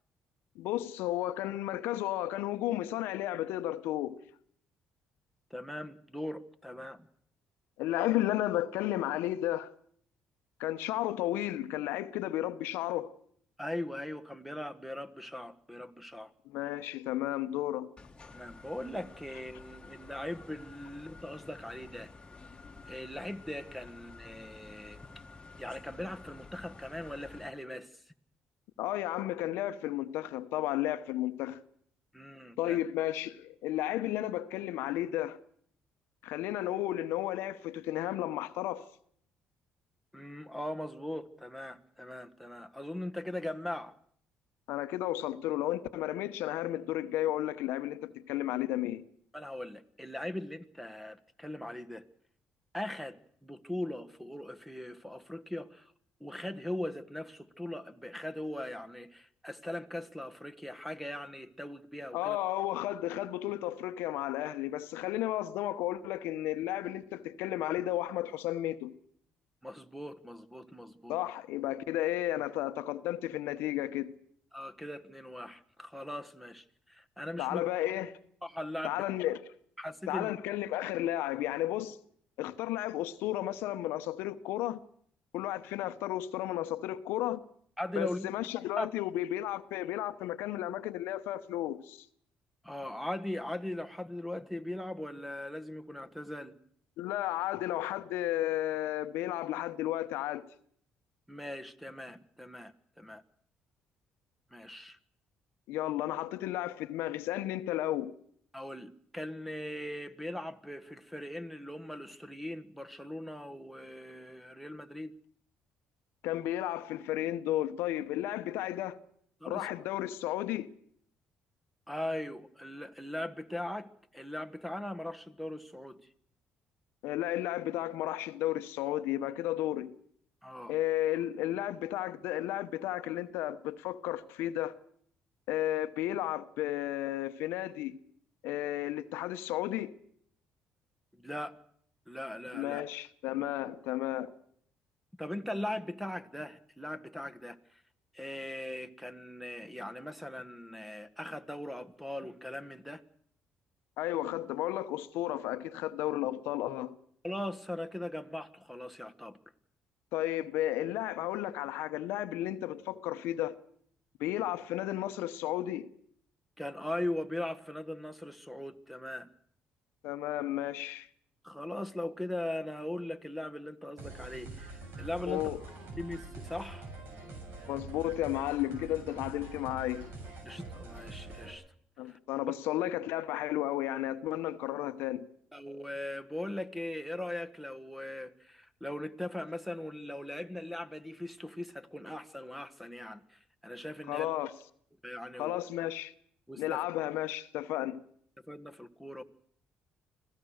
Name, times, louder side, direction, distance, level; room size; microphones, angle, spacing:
voice 1, 0.6-4.2 7.8-9.7 10.6-13.1 16.5-17.9 28.8-31.6 32.6-35.4 36.2-38.8 44.7-49.0 62.1-68.9 71.1-74.1 77.4-78.1 78.8-79.4 80.1-82.0 82.4-84.8 85.3-87.4 88.0-92.0 97.0-100.4 105.7-108.2 116.2-119.0 119.5-120.7 127.0-129.9 130.7-134.7 135.5-138.0 138.4-139.9 142.5-144.3 154.0-157.0 160.1-163.5 164.2-165.9 170.0-171.1 175.3-175.6 177.7-180.1 182.0-185.2 194.1-194.5 195.4-196.1 196.6-198.0, left 14 dB, 80° left, 0.9 m, -33 dB
voice 2, 5.5-7.0 13.6-16.3 18.3-22.1 22.9-25.0 25.6-27.9 32.1-32.8 40.1-43.9 49.3-52.0 52.7-55.9 56.2-62.4 69.6-71.2 74.5-77.6 78.4-79.0 79.8-80.3 87.8-88.3 88.8-88.9 92.6-96.5 101.3-103.2 104.5-105.0 108.5-115.1 119.4-119.7 121.9-126.0 130.4-130.8 141.1-141.6 142.1-142.8 145.2-147.8 148.1-153.0 157.2-159.4 166.6-169.3 171.4-175.4 176.0-176.9 180.4-181.6 182.1-182.2 185.5-194.3 195.0-195.6 196.5-196.8 198.5-199.2, left 1 dB, ahead, 1.5 m, -40 dB
sound 1, 18.0-27.5, left 3 dB, 25° left, 1.8 m, -51 dB
sound 2, 174.0-181.5, right 2 dB, 70° right, 7.6 m, -45 dB
25.5 x 16.0 x 6.5 m
supercardioid pair, 70°, 4 cm